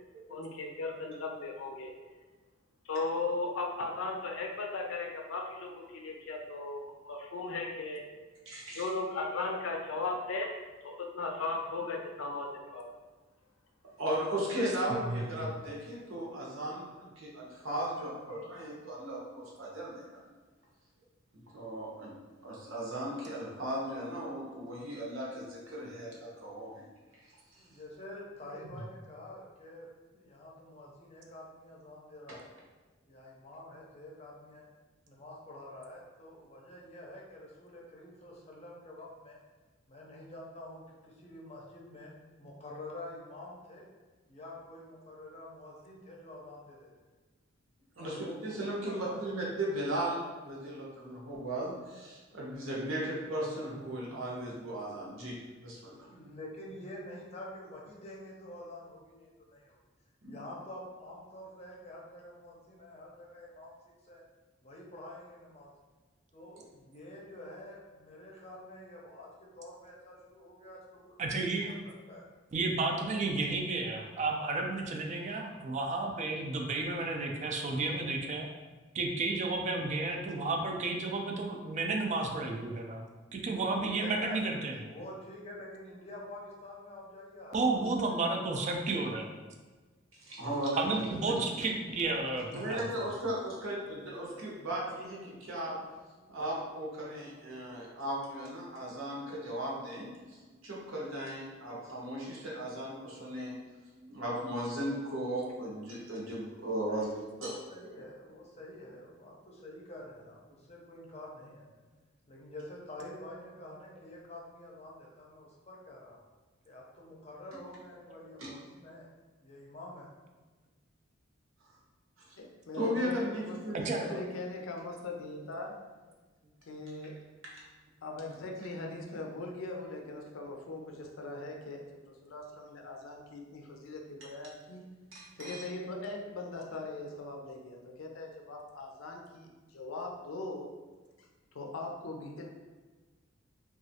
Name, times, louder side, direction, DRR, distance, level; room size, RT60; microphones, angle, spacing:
voice 1, 0.3-1.9 2.9-8.0 8.7-10.5 10.8-12.9 122.4-123.6 124.0-125.7 126.7-127.2 128.0-134.8 135.4-139.5 139.7-140.7 141.5-142.5, left 3 dB, 80° left, 2 dB, 0.5 m, -38 dB
voice 2, 8.5-8.9 14.0-16.9 17.2-20.2 21.5-22.1 22.4-26.8 48.0-56.1 60.2-60.5 90.2-90.8 91.3-91.4 92.5-95.8 96.3-103.5 104.1-107.6 118.4-118.5 122.2-122.3 122.7-123.9 127.4-127.5 135.1-135.6, right 1 dB, 75° right, -4 dB, 0.8 m, -36 dB
voice 3, 14.9-15.5 54.1-54.2 71.2-71.7 72.5-78.5 78.9-83.0 83.3-84.8 87.5-89.3 90.8-93.0 96.2-96.3 123.7-124.1 135.1-135.2, right 3 dB, 35° right, 2 dB, 0.3 m, -32 dB
voice 4, 27.6-32.5 33.1-34.6 35.1-39.4 39.9-42.1 42.4-43.8 44.3-46.9 48.0-49.3 52.3-52.4 56.1-59.8 60.3-63.7 64.0-64.2 64.6-65.7 66.3-71.2 71.7-72.2 83.5-84.4 84.8-87.8 88.1-88.2 88.5-88.8 106.8-107.1 107.4-111.7 112.3-116.2 116.6-119.1 119.4-120.1, left 1 dB, 30° left, -2 dB, 0.6 m, -48 dB
3.1 x 2.3 x 2.8 m, 1.3 s
head